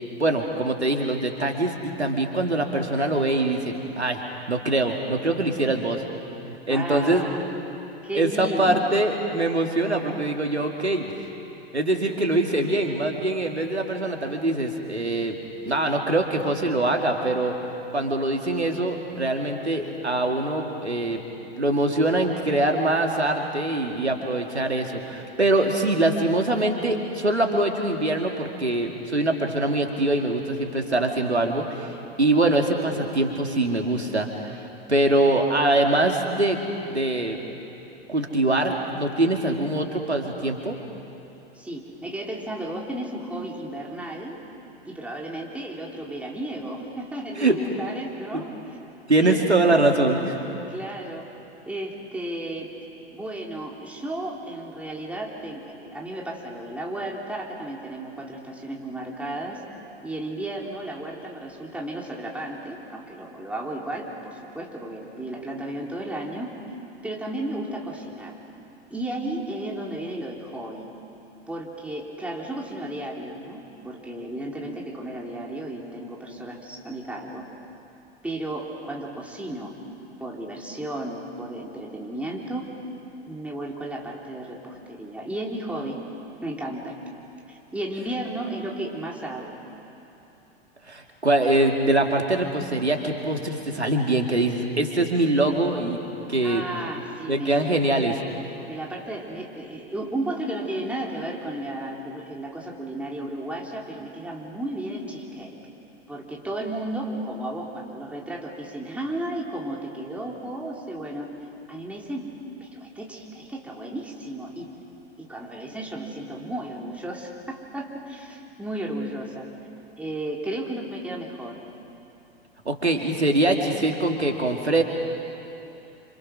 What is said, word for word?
Bueno, como te dije, los detalles y también cuando la persona lo ve y dice, ay, no creo, no creo que lo hicieras vos. Entonces, Ah, qué esa lindo. parte me emociona porque digo yo, ok, es decir que lo hice bien, más bien en vez de la persona tal vez dices, eh, no, no creo que José lo haga, pero cuando lo dicen eso, realmente a uno eh, lo emociona en crear más arte y, y aprovechar eso. Pero sí, lastimosamente, solo lo aprovecho en invierno porque soy una persona muy activa y me gusta siempre estar haciendo algo. Y bueno, ese pasatiempo sí me gusta. Pero además de, de cultivar, ¿no tienes algún otro pasatiempo? Sí, me quedé pensando, vos tenés un hobby invernal y probablemente el otro veraniego, el de dibujar, ¿no? Tienes toda la razón. Claro. Este, bueno, yo en realidad, te- a mí me pasa lo de la huerta, acá también tenemos cuatro estaciones muy marcadas, y en invierno la huerta me resulta menos atrapante, aunque lo, lo hago igual, por supuesto, porque las plantas viven todo el año, pero también me gusta cocinar. Y ahí es donde viene lo del hobby, porque, claro, yo cocino a diario, ¿no? Porque evidentemente hay que comer a diario y tengo personas a mi cargo. Pero cuando cocino por diversión, por entretenimiento, me vuelco en la parte de repostería. Y es mi hobby, me encanta. Y en invierno es lo que más hago. Cua- eh, de la parte de repostería, ¿qué postres te salen bien? Que dices, este es mi logo y que Ah, sí, me quedan mira, geniales. de la parte, de- de- de- un postre que no tiene nada que ver con la, la cosa culinaria uruguaya, pero me queda muy bien el cheesecake. Porque todo el mundo, como a vos, cuando los retratos te dicen, ay, cómo te quedó, José, bueno, a mí me dicen, pero este cheesecake está buenísimo. Y, y cuando me lo dicen yo me siento muy orgullosa, muy orgullosa. Eh, creo que es lo que me queda mejor. Ok, ¿y sería cheesecake con qué? ¿Con fresas?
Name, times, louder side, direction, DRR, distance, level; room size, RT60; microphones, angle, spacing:
voice 1, 0.2-4.2 4.5-6.0 6.4-7.3 8.1-11.1 11.7-15.4 15.6-17.6 17.9-21.2 21.5-37.4 38.1-40.8 47.4-47.6 48.3-48.4 49.1-50.4 90.9-96.0 96.3-96.6 97.3-98.2 122.7-124.8, right 2 dB, 90° right, 3 dB, 2.4 m, -23 dB
voice 2, 6.7-7.6 8.0-8.8 41.6-44.4 44.9-48.5 49.2-49.4 50.7-51.3 51.7-52.7 53.1-59.6 60.0-66.5 67.0-68.4 68.9-70.9 71.5-77.5 78.2-79.7 80.2-82.7 83.2-86.0 86.4-87.0 87.7-89.6 96.4-97.5 98.7-105.6 106.1-111.3 111.7-112.3 112.6-114.7 115.2-119.5 120.0-121.6, right 1 dB, 5° right, -2 dB, 3.5 m, -33 dB
28.5 x 27.0 x 6.3 m, 2.9 s
figure-of-eight pair, 95°, 32 cm